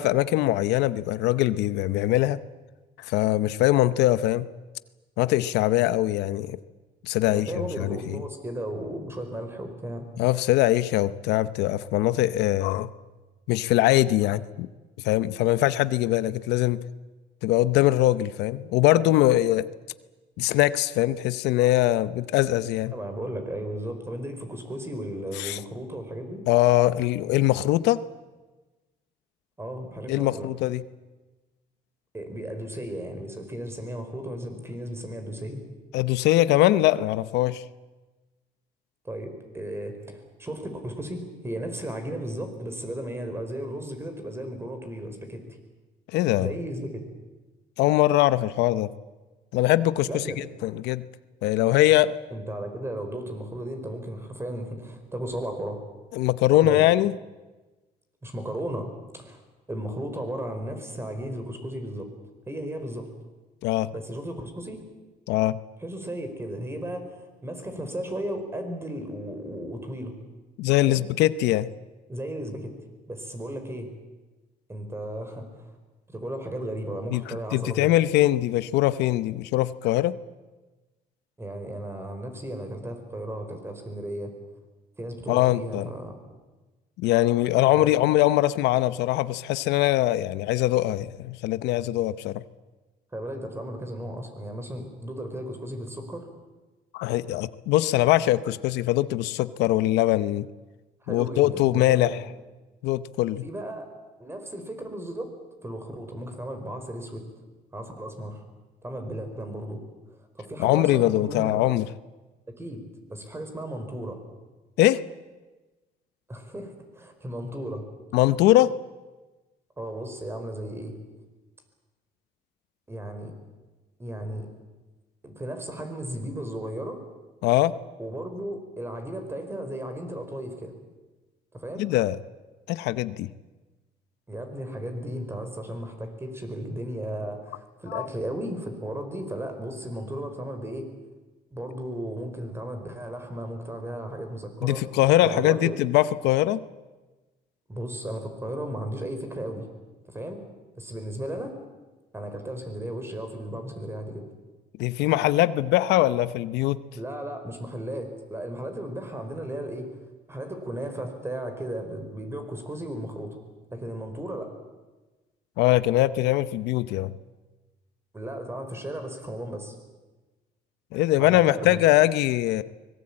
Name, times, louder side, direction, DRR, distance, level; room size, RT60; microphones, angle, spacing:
voice 1, 0.0-2.4 3.0-4.5 5.2-6.6 7.0-7.5 7.8-8.2 10.2-12.9 13.5-14.7 15.0-16.8 17.4-19.7 20.4-22.9 25.4-25.6 26.5-28.0 30.1-30.8 35.9-37.6 46.1-46.5 47.8-48.9 49.5-51.0 51.4-52.1 56.1-57.1 63.6-63.9 65.3-65.6 70.6-71.7 77.1-80.1 85.3-85.9 87.0-92.4 96.9-100.5 101.1-102.2 102.8-103.4 110.6-111.9 114.8-115.0 118.1-118.7 127.4-127.7 131.8-132.2 132.7-133.3 137.9-138.1 144.6-146.6 154.8-156.8 165.6-167.1 170.9-172.6, left 15 dB, 90° left, 15 dB, 0.8 m, -22 dB
voice 2, 7.2-10.1 22.9-26.4 29.6-30.5 32.1-35.6 39.0-45.5 46.3-47.0 50.1-50.4 52.3-55.8 56.5-56.8 58.2-59.4 59.7-62.1 62.5-63.1 63.9-64.8 65.8-70.1 70.9-71.0 72.1-72.7 73.1-73.9 74.7-75.8 76.1-77.9 81.4-84.3 85.0-86.1 87.8-88.0 93.1-96.3 101.0-102.3 103.4-103.9 104.2-105.3 105.6-107.3 107.7-108.4 108.8-109.8 110.3-111.7 112.6-112.8 113.1-114.2 116.3-117.9 119.8-120.9 122.9-123.3 124.0-124.5 125.2-127.0 128.0-130.7 131.5-131.9 134.3-140.9 141.5-145.7 147.7-149.7 150.0-150.4 150.8-151.5 152.1-154.3 156.9-159.9 160.3-163.4 163.7-164.5 168.1-169.7 171.2-171.8, right 1 dB, 15° right, 7 dB, 4.9 m, -35 dB
24.0 x 20.0 x 8.8 m, 1.2 s
cardioid pair, 110°, 17 cm